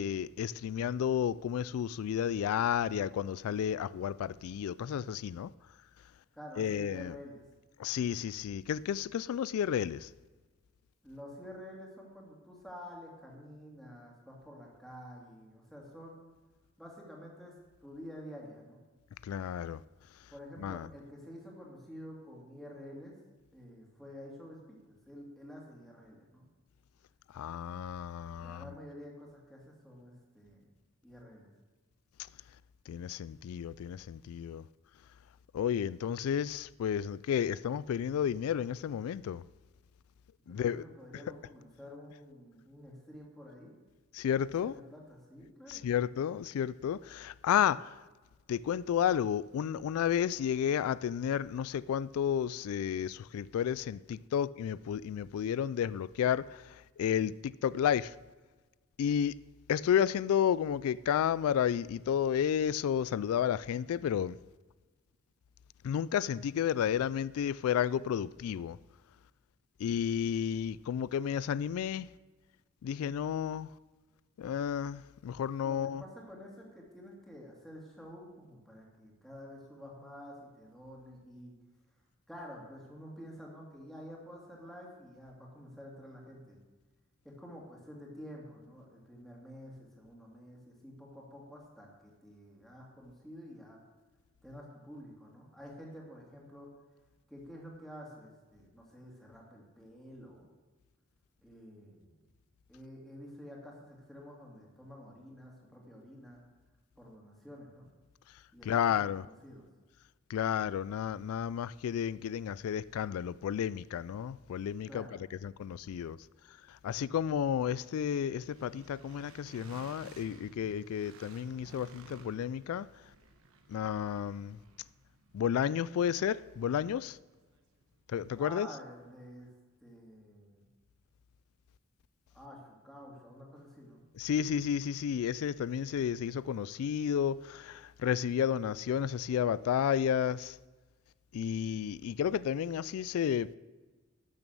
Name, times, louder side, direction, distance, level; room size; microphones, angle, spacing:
voice 1, 0.0-5.5 6.6-7.1 7.8-10.1 19.2-19.8 20.6-20.9 27.3-28.6 32.9-34.6 35.5-39.4 40.5-40.8 41.1-41.2 44.1-44.7 45.7-48.0 48.5-58.1 59.0-59.3 59.7-64.4 65.8-68.8 69.8-72.1 72.8-73.7 74.4-76.0 108.6-109.2 110.3-115.0 115.4-116.2 116.8-122.9 123.7-124.6 125.3-127.2 128.1-128.7 134.2-140.6 141.3-143.6, left 9 dB, 90° left, 0.3 m, -32 dB
voice 2, 6.3-7.4 11.0-16.2 16.8-18.8 20.3-23.2 23.5-26.4 28.4-30.7 31.0-31.5 40.5-43.7 44.4-45.8 75.6-81.5 82.3-86.6 87.2-93.8 94.4-96.7 97.3-100.5 101.4-102.2 102.7-106.4 107.0-107.9 108.5-109.7 114.8-115.2 116.8-117.1 128.4-129.5 129.8-130.6 132.3-134.0, equal, ahead, 2.5 m, -49 dB
sound 1, 113.2-128.6, right 3 dB, 85° right, 1.1 m, -59 dB
12.0 x 7.0 x 6.8 m
head